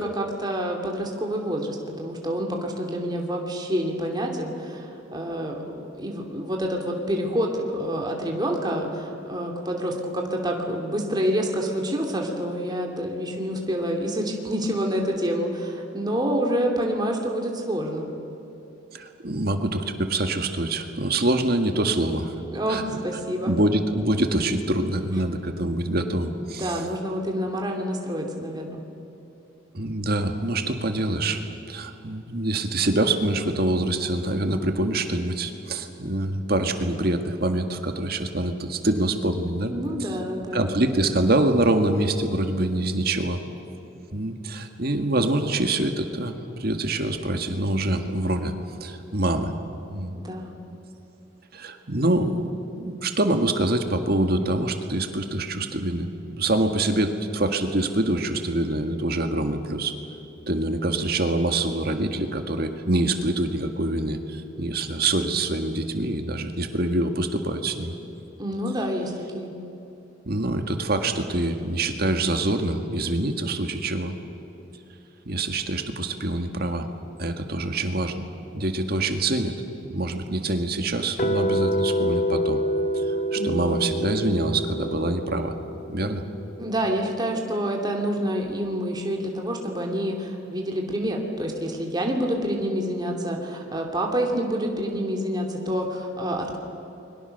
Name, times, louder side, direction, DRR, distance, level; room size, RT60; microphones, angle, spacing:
voice 1, 0.0-18.1 22.5-23.5 26.5-28.8 39.7-40.7 50.1-50.6 68.4-69.5 83.3-83.8 86.6-96.6, equal, 20° right, 1 dB, 2.8 m, -28 dB
voice 2, 18.9-22.3 22.7-23.0 23.4-26.7 29.7-31.4 31.7-39.7 40.0-40.1 40.5-43.4 44.1-46.3 46.6-48.5 48.8-49.5 49.9-50.1 51.5-52.5 52.8-60.0 60.5-67.9 70.3-74.1 75.3-76.9 77.2-78.2 78.5-79.5 79.9-82.6 82.9-85.6 85.9-86.2, right 2 dB, 50° right, 6 dB, 1.8 m, -25 dB
sound 1, 81.2-87.3, equal, 40° left, 1.5 m, -27 dB
29.5 x 23.0 x 6.6 m, 3.0 s
head